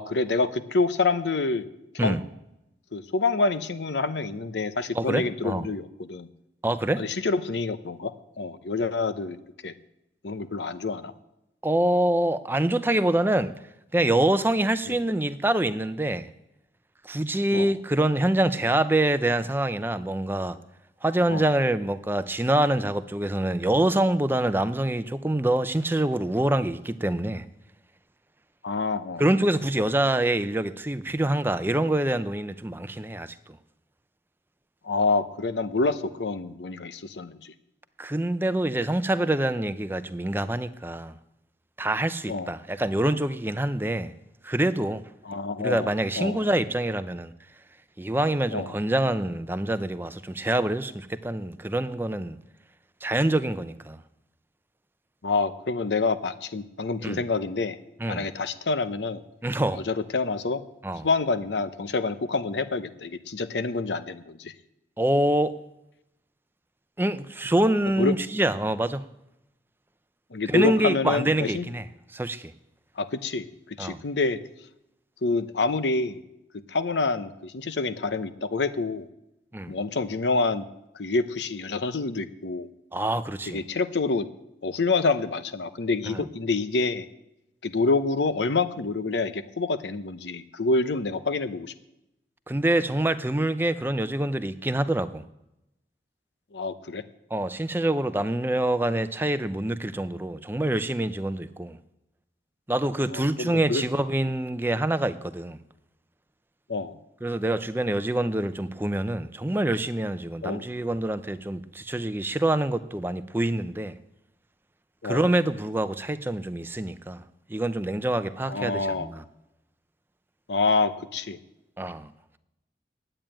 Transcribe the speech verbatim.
그래, 내가 그쪽 사람들 저, 음. 그 소방관인 친구는 한 명 있는데 사실 어, 그런 그래? 얘기 들어본 어. 적이 없거든. 아, 그래? 근데 실제로 분위기가 그런가? 어, 여자들 이렇게 오는 걸 별로 안 좋아하나? 어, 안 좋다기보다는 그냥 여성이 할 수 음. 있는 일이 따로 있는데 굳이 어, 그런 현장 재합에 대한 상황이나 뭔가 화재 어, 현장을 뭔가 진화하는 작업 쪽에서는 여성보다는 남성이 조금 더 신체적으로 우월한 게 있기 때문에 아, 어, 그런 쪽에서 굳이 여자의 인력의 투입이 필요한가 이런 거에 대한 논의는 좀 많긴 해 아직도. 아, 그래, 난 몰랐어. 그런 논의가 있었었는지. 근데도 이제 성차별에 대한 얘기가 좀 민감하니까 다 할 수 어, 있다. 약간 이런 쪽이긴 한데 그래도 아, 우리가 어, 만약에 어, 신고자의 입장이라면은 이왕이면 좀 어, 건장한 남자들이 와서 좀 제압을 해줬으면 좋겠다는 그런 거는 자연적인 거니까. 아, 그러면 내가 마- 지금 방금 든 응, 생각인데, 응, 만약에 다시 태어나면은 어, 여자로 태어나서 어, 소방관이나 경찰관을 꼭 한번 해봐야겠다. 이게 진짜 되는 건지 안 되는 건지. 어, 응, 어, 좋은 노력, 취지야. 어, 맞아. 이게 되는 게 있고 안 노력하면은 되는 게 있긴 훨씬, 해, 솔직히. 아, 그치, 그치. 어, 근데 그 아무리 그 타고난 그 신체적인 다름이 있다고 해도 응. 뭐 엄청 유명한 그 유에프씨 여자 선수들도 있고 아, 그렇지. 되게 체력적으로 어, 훌륭한 사람들 많잖아. 근데 이거, 응. 근데 이게 이렇게 노력으로 얼만큼 노력을 해야 이게 커버가 되는 건지 그걸 좀 내가 확인해 보고 싶어. 근데 정말 드물게 그런 여직원들이 있긴 하더라고. 아, 그래? 어, 신체적으로 남녀 간의 차이를 못 느낄 정도로 정말 열심히 한 직원도 있고. 나도 그 둘 어, 또 중에 그래? 직업인 게 하나가 있거든. 어, 그래서 내가 주변에 여직원들을 좀 보면은 정말 열심히 하는 직원, 어, 남직원들한테 좀 뒤처지기 싫어하는 것도 많이 보이는데, 어, 그럼에도 불구하고 차이점은 좀 있으니까, 이건 좀 냉정하게 파악해야 되지 아, 않나. 아, 그치. 어.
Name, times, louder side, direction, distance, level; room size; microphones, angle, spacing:
voice 1, 0.0-1.6 2.0-2.2 2.9-6.3 7.0-9.4 9.6-9.7 10.2-11.1 14.9-15.0 17.5-17.7 21.3-21.5 28.6-29.2 34.8-37.5 42.3-42.5 45.2-46.4 48.5-48.7 55.2-57.8 58.1-59.2 59.8-60.6 61.0-64.5 68.0-68.2 70.3-71.7 73.0-74.4 75.2-76.2 76.7-79.1 79.7-80.6 80.9-82.7 83.5-84.3 84.6-87.1 87.6-91.7 96.5-97.0 103.0-103.8 106.7-107.0 110.4-110.6 115.0-115.2 118.5-119.1 120.5-121.4, left 3 dB, 85° left, 0.8 m, -27 dB
voice 2, 4.9-5.7 6.6-7.1 11.6-13.5 13.9-16.3 17.0-20.6 21.0-27.4 29.2-33.3 38.0-41.1 41.8-44.1 44.4-45.0 45.6-47.3 48.0-52.4 53.0-54.0 57.0-57.2 58.0-58.3 59.4-59.8 60.8-61.1 65.0-65.6 67.0-69.0 70.5-71.8 72.1-72.5 73.8-74.0 79.5-79.7 82.9-83.6 86.1-86.2 92.5-95.2 97.3-101.8 102.7-105.6 107.2-113.9 115.0-117.2 117.5-119.2 121.8-122.1, right 1 dB, 10° right, 0.5 m, -25 dB
10.5 x 8.9 x 9.0 m
head